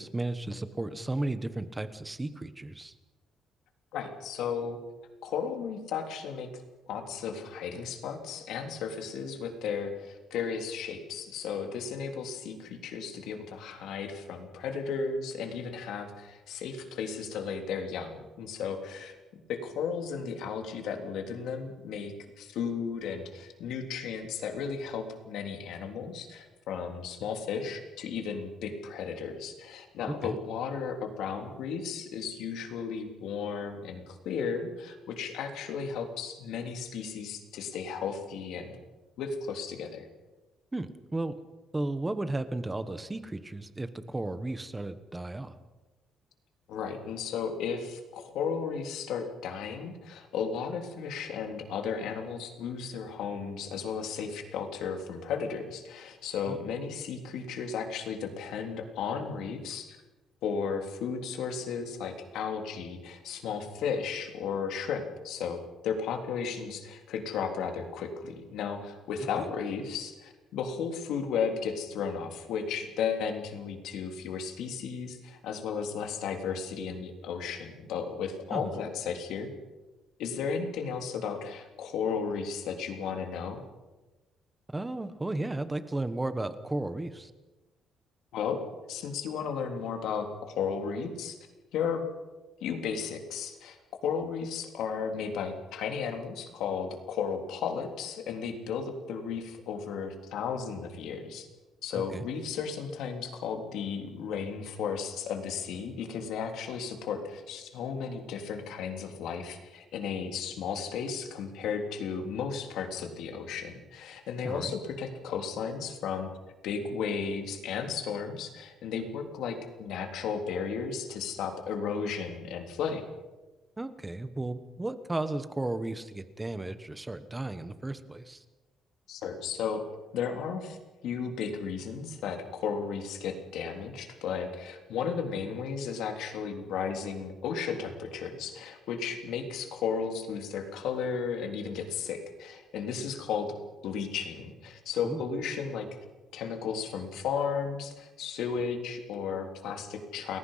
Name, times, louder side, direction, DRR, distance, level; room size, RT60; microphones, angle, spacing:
voice 1, 0.0-2.9 30.0-30.4 40.7-41.4 41.7-45.6 56.5-56.6 69.4-69.5 78.5-78.8 84.7-87.3 102.0-102.2 114.4-114.7 123.8-128.4 145.0-145.2, right 2 dB, 10° right, 11 dB, 1.2 m, -34 dB
voice 2, 3.9-4.8 5.2-6.5 6.9-38.7 39.2-40.1 46.7-60.0 60.4-79.5 80.2-83.6 88.3-88.6 88.9-91.4 91.7-92.0 92.6-93.8 94.0-101.5 101.8-116.3 116.6-123.1 129.1-129.8 130.1-130.8 131.0-143.5 143.8-145.9 146.3-150.4, left 6 dB, 75° left, 4 dB, 3.5 m, -34 dB
30.0 x 21.0 x 5.8 m, 1.2 s
cardioid pair, 175°, 0 cm